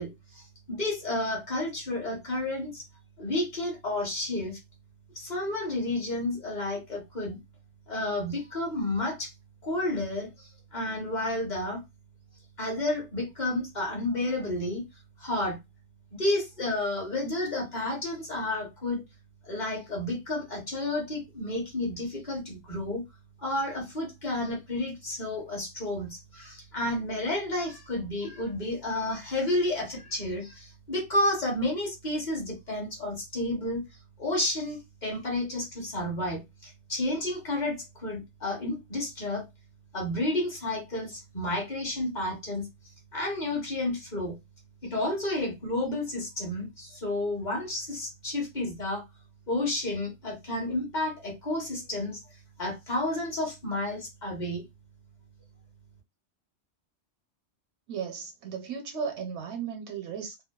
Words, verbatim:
These uh, culture uh, currents weaken or shift. Some religions uh, like uh, could uh, become much colder, and while the other becomes uh, unbearably hot. These uh, whether the patterns are could like uh, become a chaotic, making it difficult to grow, or a food can predict so uh, storms. And marine life could be would be uh, heavily affected because uh, many species depends on stable ocean temperatures to survive. Changing currents could uh, in- disrupt uh, breeding cycles, migration patterns, and nutrient flow. It also a global system, so one s- shift is the ocean uh, can impact ecosystems uh, thousands of miles away. Yes, the future environmental risk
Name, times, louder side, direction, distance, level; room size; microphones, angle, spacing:
voice 1, 0.0-2.8 3.2-4.6 5.1-7.4 7.9-9.3 9.6-11.8 12.6-14.8 15.2-15.6 16.1-19.0 19.4-23.0 23.4-33.8 34.2-39.5 39.9-42.7 43.1-44.3 44.8-49.0 49.5-52.2 52.6-54.7, left 1 dB, 45° left, 1.0 m, -31 dB
voice 2, 57.9-60.4, right 6 dB, 75° right, 0.9 m, -35 dB
2.7 x 2.2 x 2.2 m
omnidirectional pair, 1.2 m